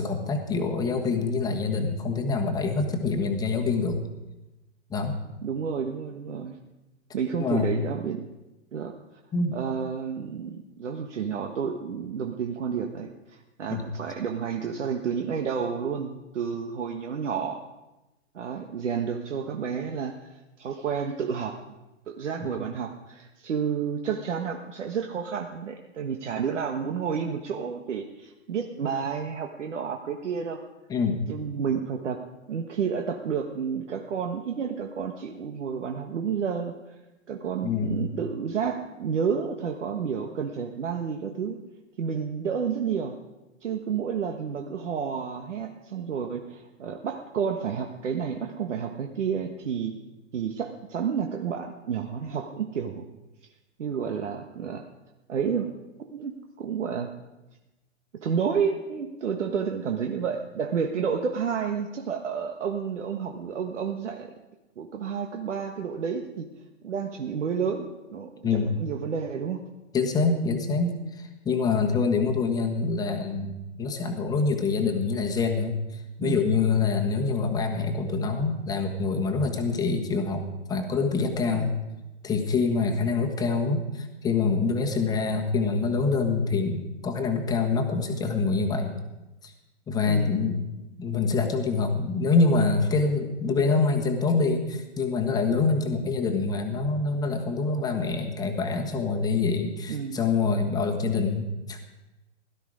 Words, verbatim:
công tác giữa giáo viên với lại gia đình, không thể nào mà đẩy hết trách nhiệm dành cho giáo viên được. Đó. Đúng rồi, đúng rồi, đúng rồi. Mình không thể đẩy giáo viên được. Ừ. Ờ, giáo dục trẻ nhỏ tôi đồng tình quan điểm này là cũng phải đồng hành từ gia đình từ những ngày đầu luôn, từ hồi nhỏ nhỏ. Đấy, rèn được cho các bé là thói quen tự học, tự giác ngồi bàn học, chứ chắc chắn là cũng sẽ rất khó khăn đấy, tại vì chả đứa nào muốn ngồi yên một chỗ để viết bài, học cái nọ học cái kia đâu. Ừ. Nhưng mình phải tập. Khi đã tập được, các con ít nhất các con chịu ngồi bàn học đúng giờ, các con ừ. tự giác nhớ thời khóa biểu cần phải mang gì các thứ, thì mình đỡ hơn rất nhiều. Chứ cứ mỗi lần mà cứ hò hét xong rồi uh, bắt con phải học cái này, bắt con phải học cái kia, thì thì chắc chắn là các bạn nhỏ này học cũng kiểu như gọi là uh, ấy cũng cũng gọi là chống đối ấy. tôi tôi tôi cảm thấy như vậy, đặc biệt cái đội cấp hai chắc là ờ, ông ông học ông ông dạy của cấp hai cấp ba, cái đội đấy thì cũng đang chuẩn bị mới lớn, nó ừ. chắc là nhiều vấn đề đúng không? Chính xác, chính xác. Nhưng mà theo quan điểm của tôi nha, là nó sẽ ảnh hưởng rất nhiều từ gia đình với lại gen nữa. Ví dụ như là nếu như mà ba mẹ của tụi nó là một người mà rất là chăm chỉ, chịu học và có tính tự giác cao, thì khi mà khả năng rất cao, khi mà đứa bé sinh ra, khi mà nó lớn lên thì có khả năng rất cao nó cũng sẽ trở thành người như vậy. Và mình sẽ đặt trong trường hợp nếu như mà cái đứa bé nó mang gen tốt đi, nhưng mà nó lại lớn lên trong một cái gia đình mà nó nó, nó lại không tốt với ba mẹ, cãi vã, xong rồi ly dị, ừ. xong rồi bạo lực gia đình,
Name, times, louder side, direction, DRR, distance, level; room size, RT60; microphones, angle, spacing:
voice 1, 0.0-4.0 4.9-5.2 7.3-7.7 9.3-9.6 13.7-13.8 30.9-31.3 37.6-38.0 68.4-68.7 69.9-73.5 73.8-75.7 76.2-80.4 80.7-81.7 82.2-88.9 89.4-89.5 89.9-90.6 91.0-101.8, left 4 dB, 10° left, 2 dB, 1.4 m, -25 dB
voice 2, 5.4-6.6 7.1-8.3 8.7-8.9 9.5-17.6 18.3-21.6 22.1-30.6 31.3-32.2 32.5-36.7 37.3-41.6 42.0-43.2 43.6-49.9 50.3-53.1 53.8-54.8 55.3-55.7 56.1-57.1 58.1-64.3 64.8-66.5 66.8-69.6 76.2-76.5 81.5-81.7 90.0-90.4 99.9-100.2, right 6 dB, 70° right, 3 dB, 1.4 m, -30 dB
17.0 x 12.0 x 4.9 m, 1.0 s
hypercardioid pair, 145°, 37 cm